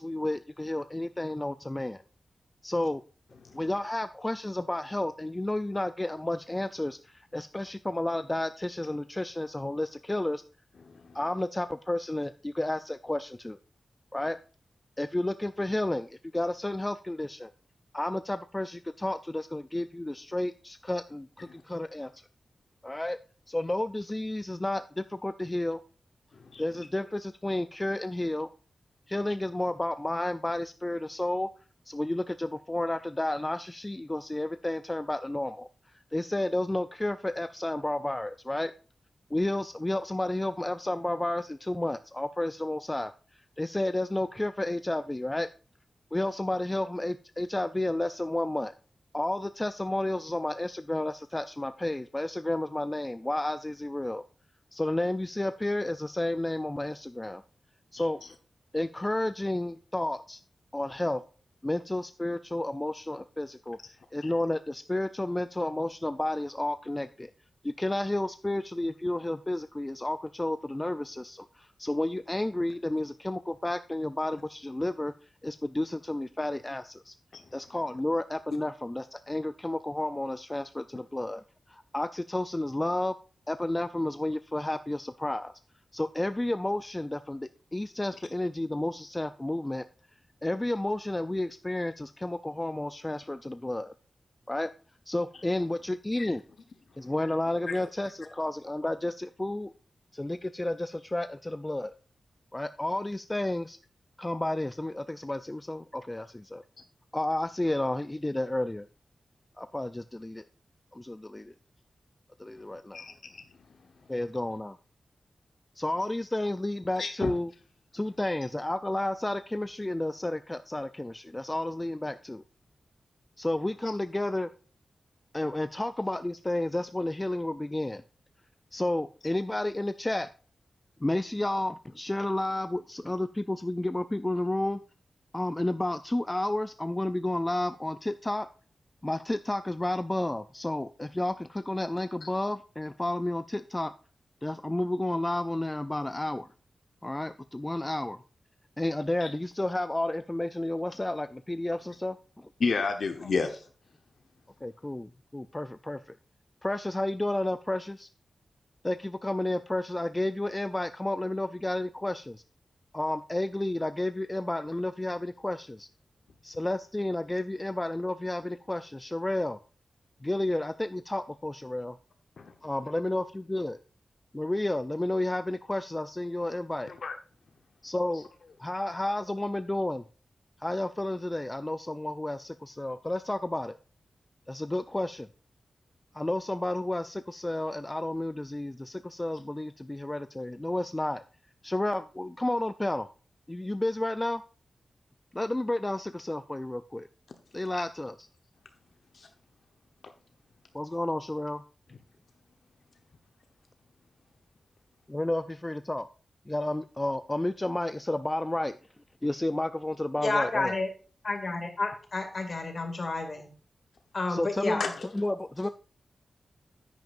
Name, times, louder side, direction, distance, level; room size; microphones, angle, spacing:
voice 1, 0.0-2.0 2.6-3.0 3.5-10.4 11.1-13.6 14.1-14.4 15.0-17.5 17.9-22.1 22.8-23.2 23.5-25.8 26.6-28.5 29.1-31.5 31.9-35.7 36.1-38.7 39.3-43.1 43.6-45.5 46.1-48.7 49.1-54.2 54.7-57.4 57.9-58.2 58.7-60.4 60.7-61.2 61.6-63.8 64.1-67.3 67.6-75.1 75.4-77.1 77.5-81.4 81.7-83.1 83.5-85.5 85.9-89.8 90.4-93.9 94.5-94.7 95.1-96.4 97.0-99.7 100.1-101.9 102.5-103.8 104.2-106.6 107.1-108.9 109.6-110.4 110.9-111.5 112.4-113.0 114.1-114.8 115.8-117.5 117.9-122.4 123.4-124.5 125.3-128.0 128.7-130.3 131.0-134.8 135.3-138.5 139.0-143.9 144.4-146.5 147.0-148.2 148.8-152.5 154.6-156.0 156.6-158.1 158.8-162.4 162.9-165.9 166.4-169.6 170.2-172.0 172.6-173.8 174.3-176.9 177.8-178.3 178.6-180.0 180.6-183.8 184.5-185.3 186.1-191.2 191.6-193.1 193.5-194.4 195.3-197.1 197.5-198.3 200.7-201.6 205.1-206.1 206.5-208.8 209.2-210.8 214.3-214.9 215.1-215.7, left 1 dB, 15° left, 0.3 m, -31 dB
voice 2, 10.9-11.2 26.5-26.6 64.2-64.3 77.3-77.4 96.1-96.3 97.2-97.3 97.7-97.8 112.9-113.4 117.0-117.3 142.2-142.3 149.2-149.3 152.6-153.6 172.4-172.5 176.9-177.1 199.1-199.3 214.8-214.9, left 4 dB, 70° left, 1.0 m, -31 dB
voice 3, 210.2-210.9 211.2-213.5 214.1-214.9, left 3 dB, 45° left, 2.2 m, -30 dB
10.5 x 9.4 x 2.5 m
wide cardioid pair, 130°, 0 cm